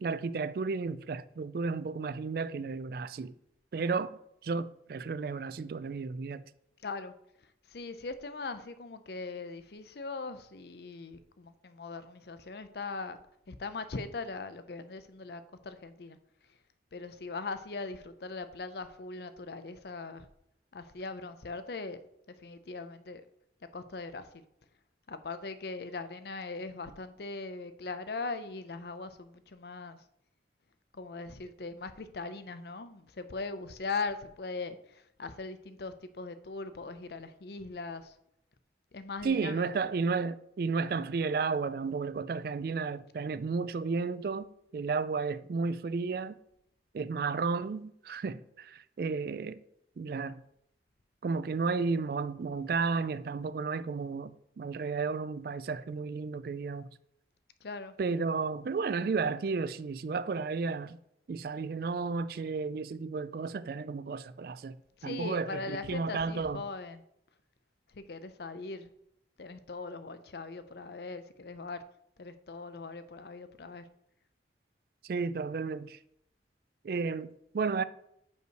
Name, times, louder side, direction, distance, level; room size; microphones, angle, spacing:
voice 1, 0.0-3.3 3.7-6.4 39.2-46.4 46.9-49.6 50.0-50.4 51.2-56.9 58.0-61.0 61.3-64.8 65.0-66.7 75.0-76.0 76.8-77.8, right 4 dB, 55° right, 0.3 m, -33 dB
voice 2, 6.8-7.1 7.7-13.2 13.5-16.2 16.9-20.3 20.7-22.0 22.4-23.2 23.7-24.3 25.1-30.0 30.9-34.8 35.2-38.1 38.9-39.6 57.6-57.9 65.0-67.0 67.9-68.9 69.4-71.8 72.2-73.8, left 3 dB, 60° left, 0.6 m, -40 dB
5.4 x 4.7 x 6.3 m
head